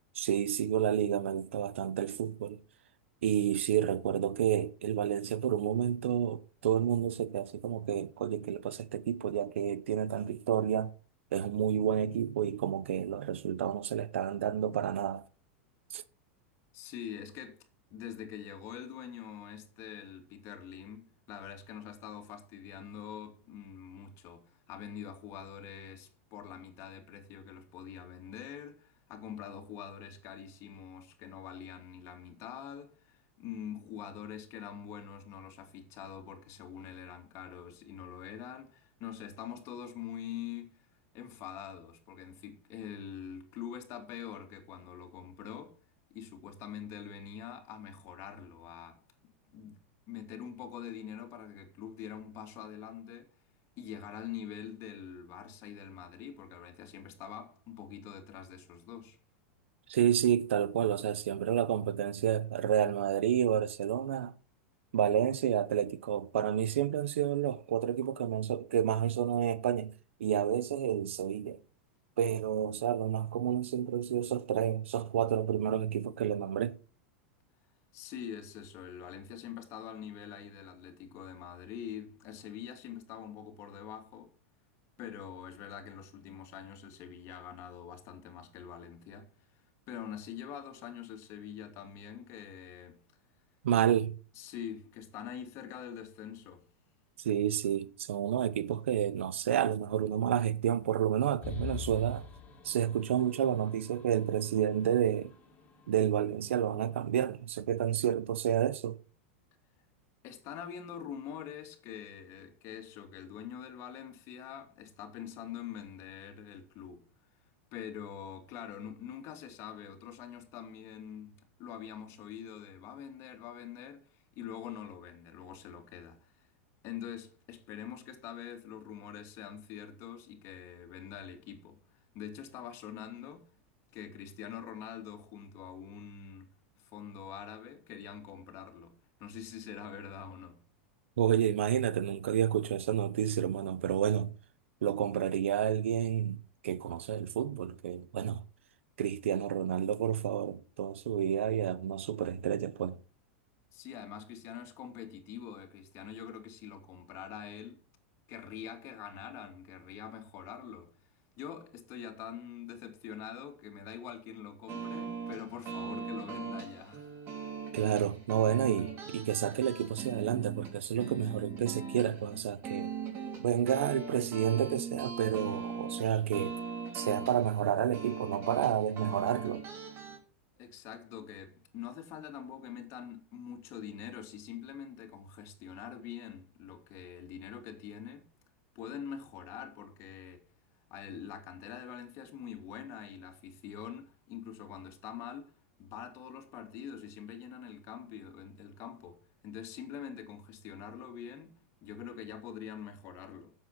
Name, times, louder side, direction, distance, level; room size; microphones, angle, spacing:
voice 1, 0.1-2.6 3.2-10.9 11.3-15.2 15.9-16.0 59.9-64.3 64.9-69.9 70.2-71.6 72.2-76.7 93.6-94.2 97.2-102.3 102.6-105.3 105.9-109.0 141.2-144.3 144.8-148.4 149.0-153.0 167.7-172.9 173.4-176.5 176.9-179.6, right 10 dB, 85° right, 0.8 m, -30 dB
voice 2, 16.7-17.6 17.9-40.8 41.1-45.8 46.1-49.0 49.5-49.8 50.1-53.3 53.8-59.2 77.9-84.3 85.0-89.3 89.9-93.0 94.4-96.7 110.2-117.0 117.7-126.3 126.8-131.8 132.1-133.5 133.9-136.5 136.8-140.6 153.7-157.8 158.3-160.9 161.4-167.1 180.6-188.2 188.7-190.4 190.9-195.5 195.8-203.5, left 9 dB, 45° left, 2.7 m, -45 dB
sound 1, 101.4-107.0, left 7 dB, 25° left, 3.3 m, -46 dB
sound 2, 164.7-180.2, right 6 dB, 35° right, 3.5 m, -41 dB
9.8 x 7.7 x 5.9 m
hypercardioid pair, 120°, 7 cm